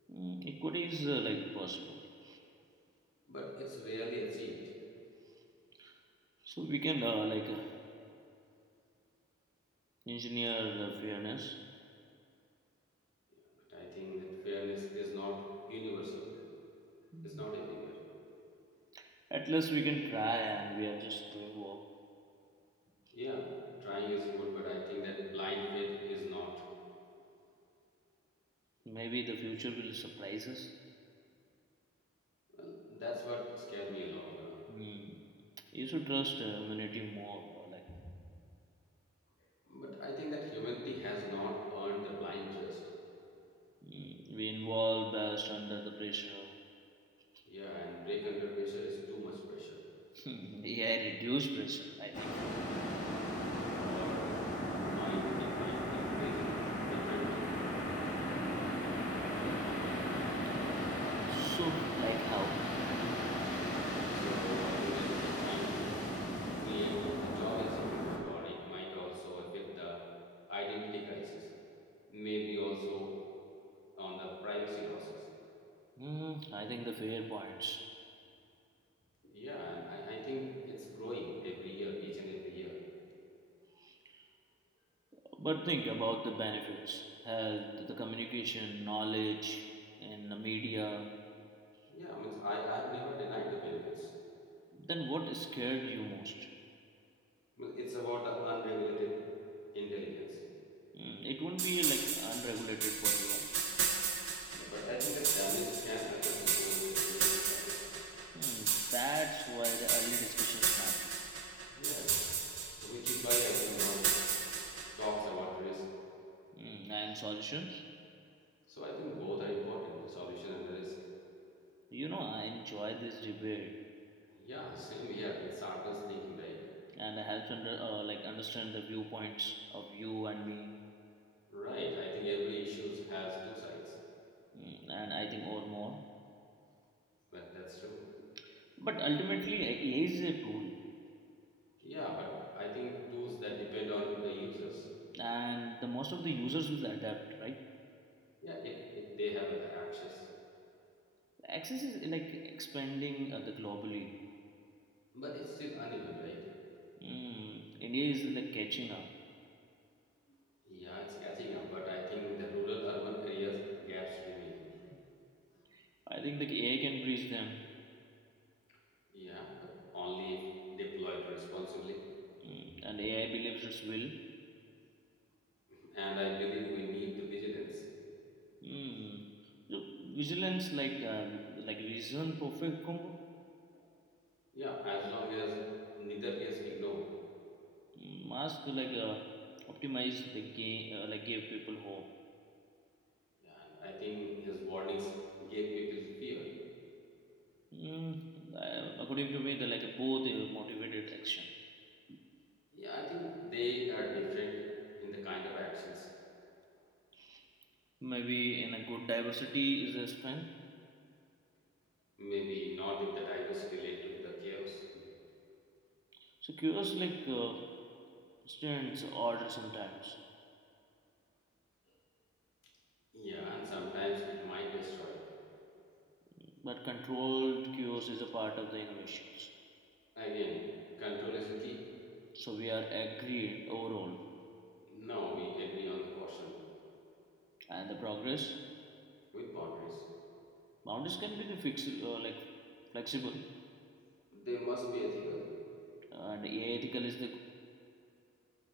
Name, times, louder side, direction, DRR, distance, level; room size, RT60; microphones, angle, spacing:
voice 1, 0.1-2.4 5.8-5.9 6.4-7.7 10.1-11.6 17.1-17.5 18.9-21.8 28.9-30.7 34.7-35.2 35.7-37.8 43.8-46.5 50.1-52.3 60.4-60.9 61.3-62.6 76.0-77.9 83.8-84.3 85.1-89.7 90.0-91.1 94.7-96.5 100.9-103.5 108.3-111.1 116.6-117.9 121.9-123.7 126.9-130.8 134.5-136.0 138.4-140.8 145.1-147.6 151.4-154.2 157.0-159.1 165.7-167.7 172.4-174.2 178.6-183.2 188.0-189.3 189.7-192.1 197.7-201.5 202.1-202.2 207.1-207.5 208.0-210.5 216.2-217.7 218.4-220.2 226.6-229.5 232.3-234.2 237.7-238.6 240.8-242.4 242.9-243.5 246.1-247.4, right 2 dB, 20° right, 5 dB, 0.5 m, -39 dB
voice 2, 3.3-4.6 13.7-16.3 17.2-18.0 23.1-23.5 23.8-26.6 32.5-34.6 37.9-38.0 39.7-42.8 47.5-49.8 53.6-54.4 54.8-56.5 56.8-57.5 64.1-65.8 66.6-70.0 70.5-71.5 72.1-73.2 74.0-75.3 79.3-82.8 91.9-94.1 97.6-99.3 99.7-100.4 104.5-107.9 111.7-112.2 112.8-114.1 115.0-115.9 118.7-120.9 124.4-126.6 131.5-134.0 137.3-138.0 141.8-144.9 148.4-150.3 155.1-156.4 160.6-164.8 169.1-170.4 170.7-172.1 172.9-173.0 175.7-177.8 183.7-183.8 184.5-185.7 186.0-187.1 193.4-196.5 202.7-204.6 205.0-206.1 212.2-214.8 223.1-225.2 230.2-230.6 231.0-231.8 234.9-236.6 239.3-240.0 241.1-241.2 244.3-245.5, left 1 dB, 70° left, -4 dB, 2.4 m, -40 dB
waves beach nighttime, 52.1-68.2, equal, 40° left, 1.7 m, -36 dB
sound 1, 101.6-115.1, right 6 dB, 85° right, 2.0 m, -34 dB
20.0 x 8.0 x 3.5 m, 2.6 s
head